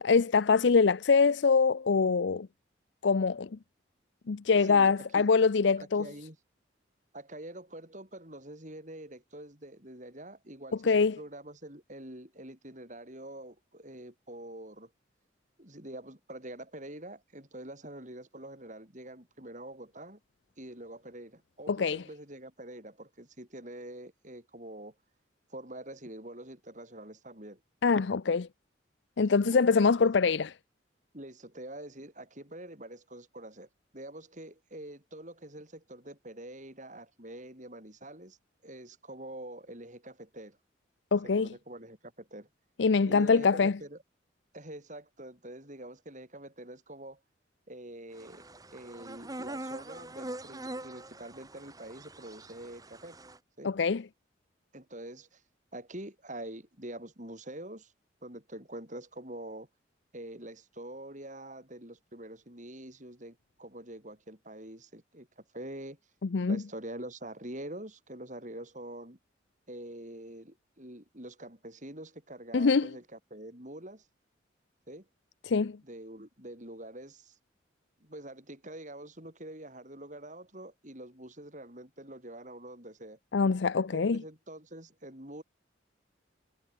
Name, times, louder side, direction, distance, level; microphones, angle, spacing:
voice 1, 0.0-2.5 3.0-3.5 4.3-6.1 10.8-11.2 21.7-22.0 27.8-28.5 29.2-30.5 41.1-41.5 42.8-43.7 53.6-54.0 66.3-66.6 72.5-72.9 75.4-75.8 83.3-84.2, left 5 dB, 70° left, 0.5 m, -24 dB
voice 2, 4.6-5.2 5.8-6.4 7.1-14.9 15.6-20.2 20.6-24.9 25.5-27.6 29.4-30.1 31.1-33.7 33.9-38.4 38.6-40.6 41.3-42.5 43.1-44.0 44.5-47.2 47.7-48.4 48.7-53.2 53.6-53.7 54.7-55.4 55.7-57.9 58.2-59.7 60.1-66.0 66.5-69.2 69.7-74.1 74.9-75.1 75.8-77.4 78.0-83.2 83.9-85.4, right 1 dB, 40° right, 7.7 m, -45 dB
sound 1, 48.1-53.4, right 1 dB, 20° right, 3.3 m, -43 dB
head